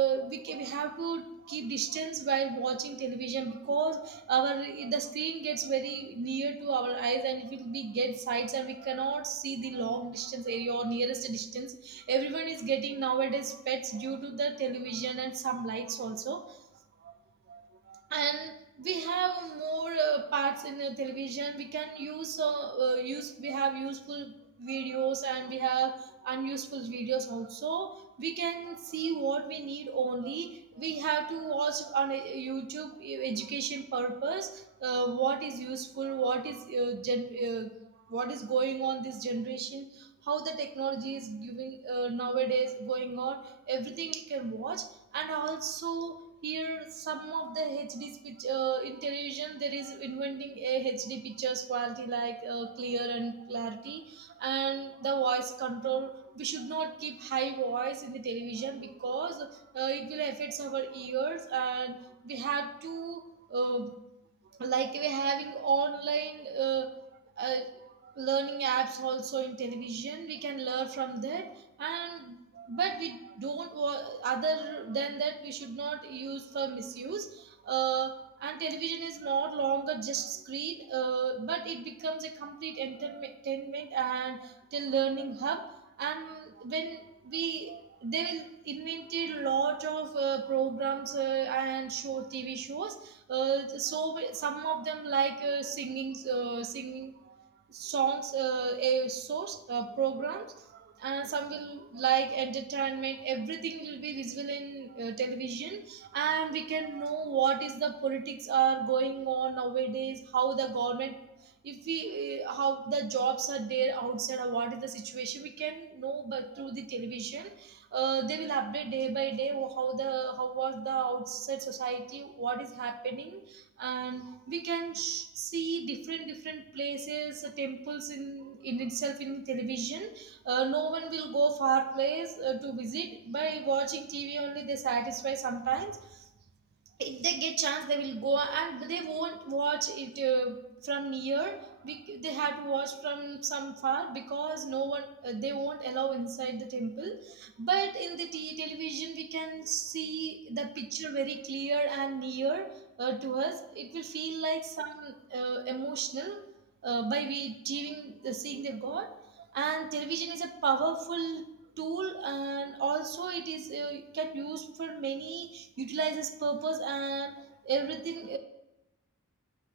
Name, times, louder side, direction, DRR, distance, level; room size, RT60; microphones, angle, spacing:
voice 1, 0.0-16.6 17.0-17.2 17.5-27.9 28.2-37.7 38.1-46.2 46.4-63.2 63.5-63.9 64.6-66.9 67.4-85.7 86.0-111.2 111.4-136.2 137.0-140.6 140.8-152.7 153.0-156.4 156.8-159.1 159.4-161.4 161.8-167.3 167.6-168.4, right 6 dB, 50° right, 10 dB, 0.4 m, -32 dB
8.0 x 5.7 x 2.7 m, 0.94 s
head